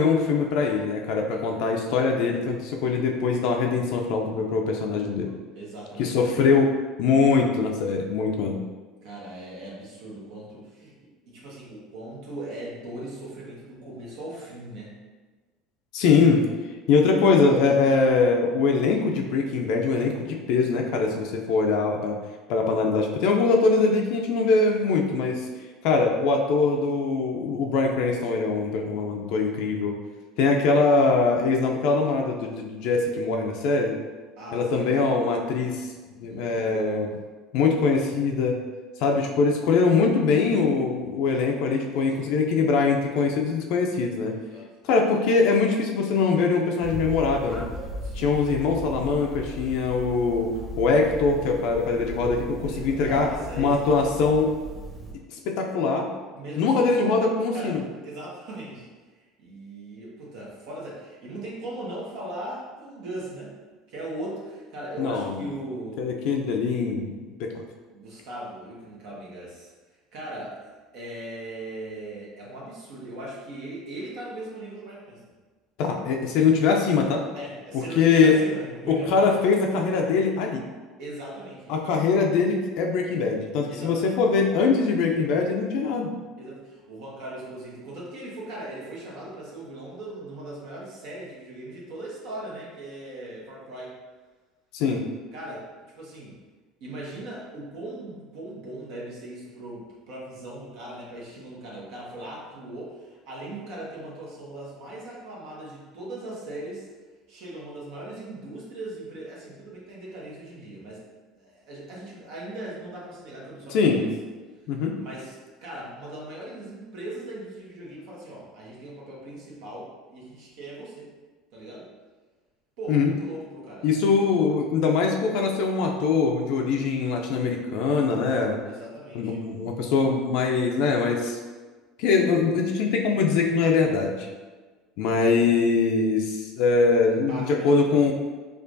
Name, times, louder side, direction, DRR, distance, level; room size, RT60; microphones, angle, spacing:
voice 1, 0.0-5.3 6.0-6.7 7.0-8.6 15.9-16.4 16.9-22.2 22.5-25.5 25.8-29.9 30.4-33.9 34.5-35.9 36.2-37.1 37.5-38.6 39.0-44.3 44.8-47.6 48.2-53.3 53.6-54.5 55.3-56.1 56.6-57.8 65.0-65.4 66.0-67.5 75.8-77.2 77.7-78.4 78.9-80.6 81.7-86.1 94.7-95.0 113.7-114.1 114.7-115.0 122.9-123.1 123.8-128.6 129.1-131.4 132.0-134.3 135.0-138.1, left 4 dB, 70° left, 2 dB, 0.4 m, -22 dB
voice 2, 5.2-6.2 9.0-10.9 11.3-15.0 34.4-35.1 36.2-37.1 42.1-42.3 44.3-44.7 48.0-48.3 52.7-53.8 56.3-57.2 57.5-58.9 59.4-63.5 63.9-66.0 67.5-69.7 70.1-75.2 77.3-79.3 81.0-81.7 83.7-84.2 86.4-93.9 95.3-95.7 95.9-96.3 96.8-106.8 107.3-111.0 111.4-114.1 115.0-121.1 121.5-121.9 122.8-124.3 128.6-129.4 137.1-138.0, right 1 dB, 70° right, -4 dB, 1.1 m, -39 dB
sound 1, 46.8-55.1, right 1 dB, 10° left, 0.7 m, -37 dB
4.4 x 2.4 x 2.6 m, 1.3 s
supercardioid pair, 90°, 0 cm